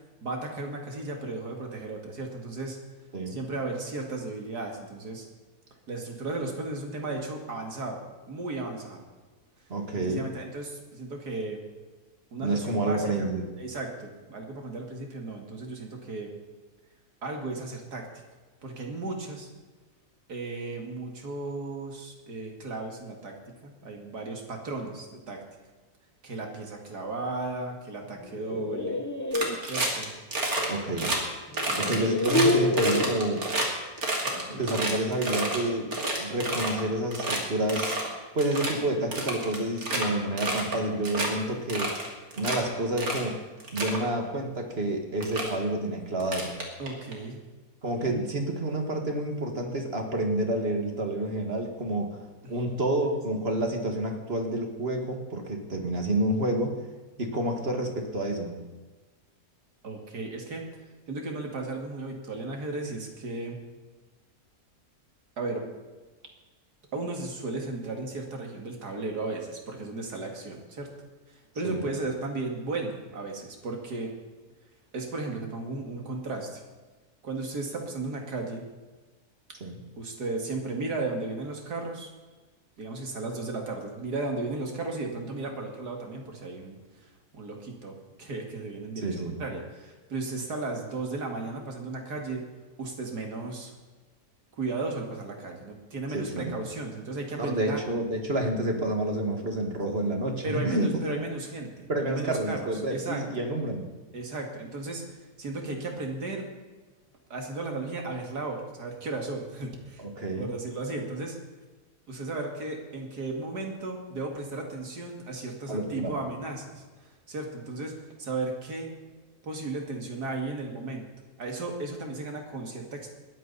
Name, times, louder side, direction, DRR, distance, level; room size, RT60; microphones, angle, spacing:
voice 1, 0.2-2.8 3.3-5.3 5.9-8.0 8.3-9.0 10.0-11.6 12.3-13.3 13.6-16.3 17.2-18.1 18.6-19.5 20.3-23.3 23.6-25.4 26.2-29.0 29.6-30.1 31.6-32.2 32.5-32.8 34.3-35.0 46.8-47.4 48.0-48.3 59.8-60.6 61.1-63.6 65.4-65.6 66.9-70.9 71.3-74.1 74.9-76.6 77.2-78.6 80.0-82.1 82.8-92.4 92.8-93.7 94.6-97.8 100.4-103.3 104.1-106.5 107.3-110.1 110.3-111.4 112.1-118.9 119.4-121.0 121.4-123.2, right 3 dB, 85° right, 2 dB, 2.9 m, -35 dB
voice 2, 9.7-10.3 12.4-13.5 30.7-31.1 31.7-33.4 34.5-38.0 38.3-41.9 42.4-43.4 43.7-46.6 47.8-52.2 52.5-56.8 57.2-58.6 71.6-71.8 79.6-79.8 89.0-89.4 96.1-96.6 97.4-100.9 101.9-103.8 110.0-110.5 115.7-116.2, right 1 dB, 40° right, 3 dB, 2.2 m, -29 dB
sound 1, 28.2-29.6 31.0-31.1 31.8-33.2, left 2 dB, 15° left, 0.7 m, -26 dB
sound 2, 29.3-30.0 30.3-30.7 31.0-31.2 31.5-33.7 34.0-35.6 35.9-36.8 37.1-37.4 37.7-38.1 38.4-38.7 39.1-40.1 40.4-40.8 41.0-41.3 41.7-42.6 43.0-43.3 43.6-44.0 44.8-44.9 45.2-45.5 46.2-47.1, right 2 dB, 65° right, 3.2 m, -29 dB
20.5 x 14.5 x 4.2 m, 1.3 s
omnidirectional pair, 1.7 m